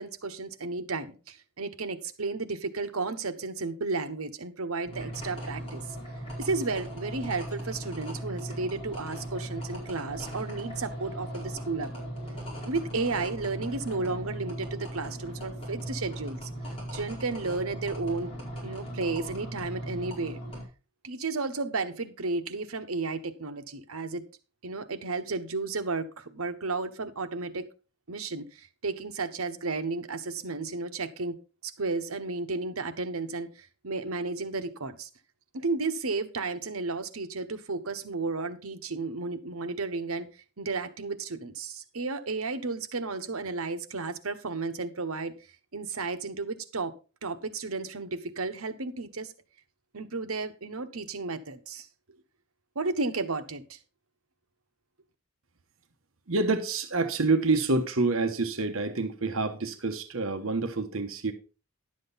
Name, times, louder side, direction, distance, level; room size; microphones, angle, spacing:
voice 1, 0.0-5.8 6.4-12.0 12.6-16.5 16.9-18.3 18.6-20.4 21.0-24.2 24.6-27.7 28.1-31.4 31.6-35.1 35.5-40.3 40.6-45.3 45.7-46.9 47.2-49.3 49.9-51.9 52.7-53.8, right 3 dB, 85° right, 1.2 m, -33 dB
sound 1, 4.8-20.6, right 1 dB, 25° left, 4.6 m, -38 dB
voice 2, 56.3-61.3, right 3 dB, 70° right, 1.2 m, -27 dB
11.5 x 7.6 x 4.1 m
head